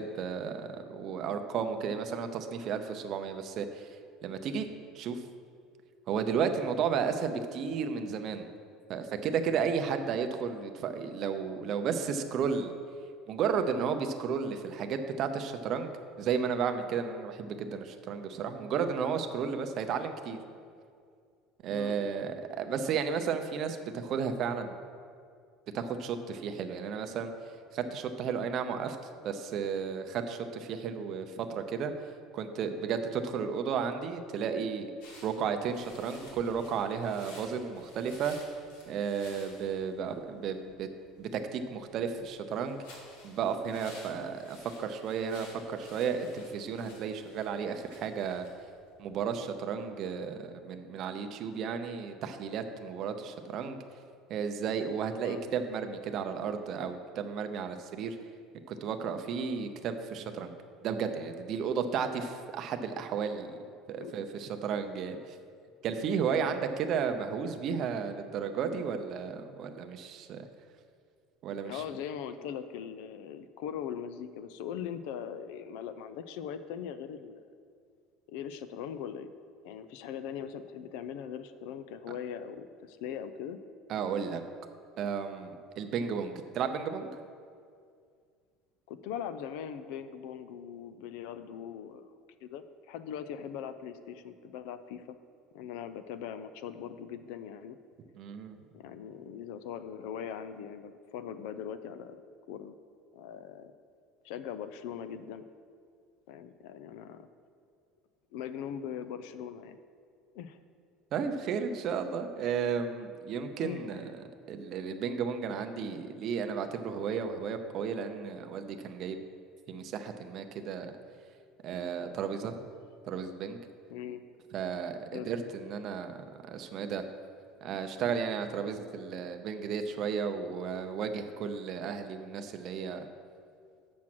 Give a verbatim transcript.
آه، وارقام وكده، مثلا انا تصنيفي ألف وسبعمية بس. لما تيجي تشوف، هو دلوقتي الموضوع بقى اسهل بكتير من زمان. ف- فكده كده اي حد هيدخل يتف... لو لو بس سكرول، مجرد ان هو بيسكرول في الحاجات بتاعه الشطرنج زي ما انا بعمل كده، انا بحب جدا الشطرنج بصراحه، مجرد ان هو سكرول بس هيتعلم كتير. آه، بس يعني مثلا في ناس بتاخدها فعلا، بتاخد شوط فيه حلو. يعني انا مثلا خدت شوط حلو، اي نعم وقفت، بس آه، خدت شوط فيه حلو في فتره كده. كنت بجد تدخل الاوضه عندي تلاقي رقعتين شطرنج، كل رقعه عليها بازل مختلفه، آه، ب- ب- ب- ب- بتكتيك مختلف في الشطرنج. بقف هنا ف- افكر شويه، هنا افكر شويه، التلفزيون هتلاقي شغال عليه اخر حاجه مباراة شطرنج آه، من من على اليوتيوب، يعني تحليلات مباراة الشطرنج آه، ازاي. وهتلاقي كتاب مرمي كده على الارض او كتاب مرمي على السرير كنت بقرأ فيه كتاب في الشطرنج. ده بجد يعني، دي الأوضة بتاعتي في أحد الأحوال في, في, في الشطرنج يعني. كان في هواية عندك كده مهووس بيها للدرجة دي، ولا ولا مش ولا مش اه، زي ما قلت لك ال- الكوره والمزيكا. بس قول لي انت، ما, ما عندكش هوايات تانية غير ال... غير الشطرنج ولا ايه؟ يعني مفيش حاجه تانية مثلا بتحب تعملها غير الشطرنج كهوايه او تسليه او كده؟ أقول لك؟ أم البينج بونج، تلعب بينج بونج؟ كنت بلعب زمان بينج بونج وبلياردو وكده. لحد دلوقتي بحب العب بلاي ستيشن، بحب العب فيفا، لان انا بتابع ماتشات برضو جدا يعني. مم. يعني دي تعتبر هوايه عندي، يعني بتفرج بقى دلوقتي على كوره. آه، بشجع برشلونه جدا، فاهم يعني. انا مجنون ببرشلونة يعني. طيب خير ان شاء الله. أم، يمكن آه، ال- ال- البينج بونج انا عندي ليه، انا بعتبره هوايه وهوايه قويه، لان والدي كان جايب في مساحه ما كده آه، ترابيزه ترابيزه بينج. مم. حلو. فقدرت ان انا اسمه ايه ده اشتغل يعني على ترابيزه البينج ديت شويه، واواجه كل اهلي والناس اللي هي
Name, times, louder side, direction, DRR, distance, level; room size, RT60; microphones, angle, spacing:
voice 1, 0.0-3.9 4.2-4.7 4.9-5.2 6.1-8.5 8.9-12.7 13.3-15.9 16.2-20.4 21.6-24.7 25.7-27.3 27.7-29.0 29.2-31.9 32.3-34.9 35.2-38.3 38.9-40.9 41.2-42.8 43.2-48.5 49.0-53.8 54.3-58.1 58.7-60.5 60.8-63.6 63.9-65.4 65.8-70.5 71.4-71.8 83.9-84.4 85.0-87.1 98.2-98.6 111.1-114.0 114.5-119.2 119.7-120.9 121.6-122.6 123.1-123.6 124.5-126.2 126.5-127.0 127.6-133.1, right 6 dB, 40° right, 7 dB, 0.6 m, -33 dB
voice 2, 21.7-22.1 44.1-44.4 55.2-55.4 64.0-64.1 66.3-66.6 71.6-77.4 78.3-79.3 79.6-83.6 88.9-95.2 95.5-97.8 98.7-102.2 102.5-102.7 103.1-103.7 104.2-105.5 106.3-107.3 108.3-109.8 110.3-110.6 113.6-113.8 123.9-124.2 125.1-125.3, left 8 dB, 70° left, 11 dB, 0.4 m, -40 dB
sound 1, 35.0-49.2, left 2 dB, 85° left, 1.9 m, -54 dB
7.3 x 6.1 x 6.0 m, 2.2 s
cardioid pair, 170°, 0 cm